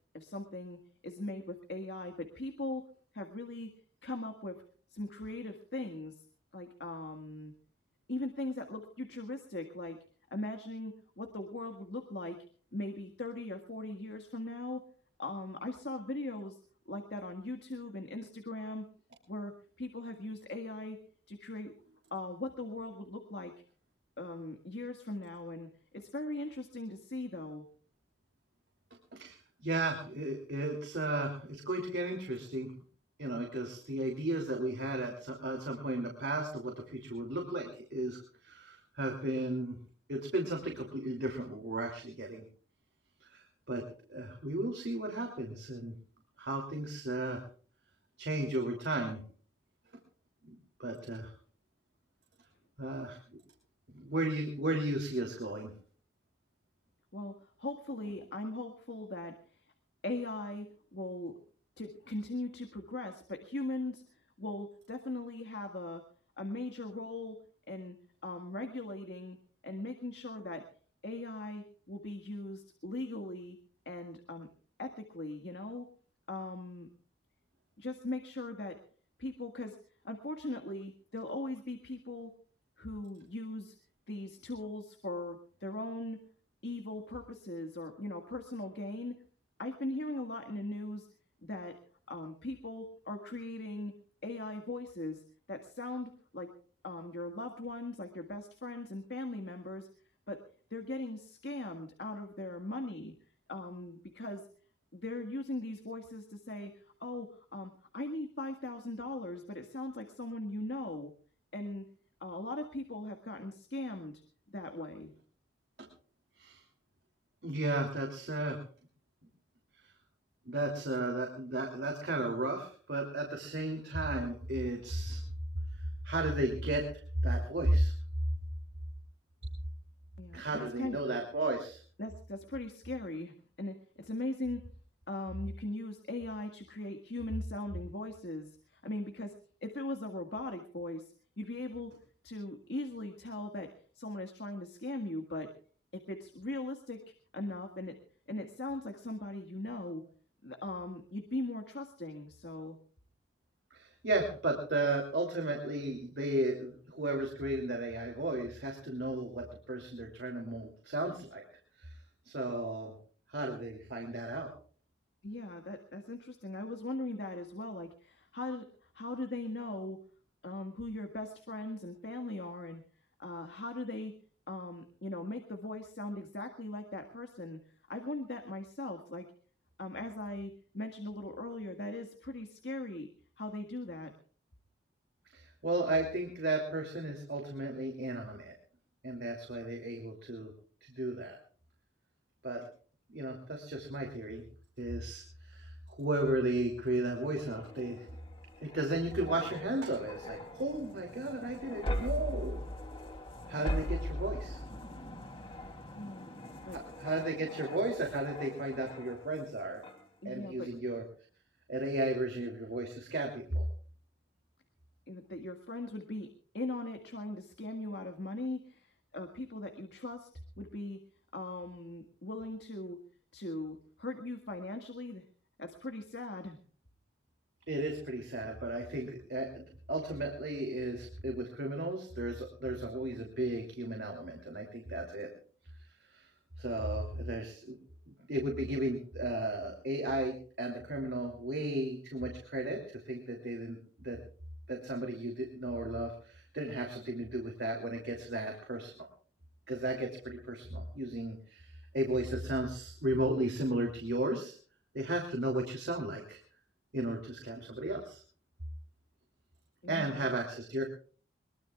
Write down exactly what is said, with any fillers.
if something is made with A I, but people have really come up with some creative things, like um, even things that look futuristic, like imagining what the world would look like maybe thirty or forty years from now. Um, I saw videos like that on YouTube and Instagram where people have used A I to create uh, what the world would look like um, years from now, and it's very interesting to see, though. Yeah, it, it's uh, it's going to get interesting, you know, because the ideas that we had at some, at some point in the past of what the future would look like is have been it's been something completely different what we're actually getting. But uh, we will see what happens and how things uh, change over time. But uh, uh, where do you where do you see us going? Well, hopefully, I'm hopeful that A I will to continue to progress, but humans will definitely have a, a major role in um, regulating and making sure that A I will be used legally and um, ethically, you know? Um, just make sure that people, because unfortunately, there'll always be people who use these tools for their own evil purposes or, you know, personal gain. I've been hearing a lot in the news that um, people are creating A I voices that sound like um, your loved ones, like your best friends and family members, but they're getting scammed out of their money um, because they're using these voices to say, oh, um, I need five thousand dollars, but it sounds like someone you know. And uh, a lot of people have gotten scammed that way. Yeah, that's uh, that's uh, that, that that's kind of rough, but at the same time, it's how do they get that voice? Yeah, how do they know of, that voice? That's that's pretty scary, and it, it's amazing. Um, you can use A I to create human-sounding voices. I mean, because if it was a robotic voice, you'd be able to easily tell that someone is trying to scam you, but if it's realistic enough and it and it sounds like somebody you know, um, you'd be more trusting. So yeah, but uh, ultimately, they whoever's creating that A I voice has to know what the person they're trying to mold sounds like. So how do they find that out? Yeah, that that's interesting. I was wondering that as well. Like, how how do they know um, who your best friends and family are, and uh, how do they Um, you know, make the voice sound exactly like that person? I've wondered that myself. Like, um, as I mentioned a little earlier, that is pretty scary how they do that. Well, I think that person is ultimately in on it, and that's why they're able to to do that. But you know, that's just my theory. Is whoever they create that voice of, they because then you could wash your hands of it. It's like, oh my God, I didn't know. How did they get your voice? How, how did they get your voice, or how did they find out who your friends are and yeah, using your an A I version of your voice to scam people? That your friends would be in on it, trying to scam you out of money. Uh, people that you trust would be um, willing to to hurt you financially. That's pretty sad. It is pretty sad, but I think ultimately is with criminals, there's there's always a big human element, and I think that's it. So there's it would be giving uh, A I and the criminal way too much credit to think that they didn't that that somebody you didn't know or love didn't have something to do with that when it gets that personal, because that gets pretty personal. Using a voice that sounds remotely similar to yours, they have to know what you sound like in order to scam somebody else and have access to your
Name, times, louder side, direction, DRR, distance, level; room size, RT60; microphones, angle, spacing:
voice 1, 0.1-0.8 1.0-3.7 4.0-4.6 4.9-6.2 6.5-7.5 8.1-10.0 10.3-12.4 12.7-14.8 15.2-16.6 16.9-18.9 19.3-19.5 19.8-21.0 21.3-21.7 22.1-23.5 24.2-27.6 57.1-59.4 60.0-61.4 61.8-64.0 64.4-66.0 66.4-67.4 67.7-68.0 68.2-69.4 69.6-70.6 71.0-73.6 73.9-74.5 74.8-75.9 76.3-76.9 77.8-78.8 79.2-79.8 80.0-82.3 82.8-83.7 84.1-86.2 86.6-89.2 89.6-91.1 91.4-91.8 92.1-93.9 94.2-95.2 95.5-96.5 96.8-99.9 100.3-100.4 100.7-103.1 103.5-104.5 104.9-111.1 111.5-111.8 112.2-114.2 114.5-115.1 130.2-131.0 132.0-134.7 135.1-139.3 139.6-142.0 142.2-145.5 145.9-147.0 147.3-148.0 148.3-150.0 150.4-152.8 165.2-170.0 170.4-172.8 173.2-174.1 174.5-177.6 177.9-179.3 179.8-183.1 183.4-184.1 205.9-206.3 206.7-206.8 210.2-210.7 215.1-220.3 220.6-221.0 221.3-223.0 223.3-225.3 225.6-226.6 259.8-260.3, left 2 dB, 70° left, 5 dB, 1.8 m, -40 dB
voice 2, 29.1-32.7 33.2-39.8 40.1-42.4 43.2-43.8 44.1-45.9 46.4-47.4 48.2-49.2 50.4-50.5 50.8-51.3 52.8-53.2 53.9-55.7 116.4-116.6 117.4-118.6 119.8-119.9 120.4-125.2 125.7-126.9 127.2-127.9 130.3-131.8 153.7-161.4 161.8-162.0 162.2-162.9 163.3-164.5 185.3-188.5 189.0-190.5 190.8-191.4 192.4-192.7 193.1-194.4 194.8-198.1 198.6-202.6 203.5-204.6 206.7-209.8 210.2-211.0 211.7-213.7 227.7-235.3 236.1-236.3 236.6-237.8 238.1-244.2 244.7-249.1 249.7-254.5 254.9-256.4 256.9-258.2 259.9-260.8, right 1 dB, 80° right, 1 dB, 2.9 m, -34 dB
sound 1, 197.1-209.5 209.8-210.1, left 1 dB, 30° left, 3.0 m, -41 dB
23.0 x 22.5 x 2.4 m, 0.42 s
head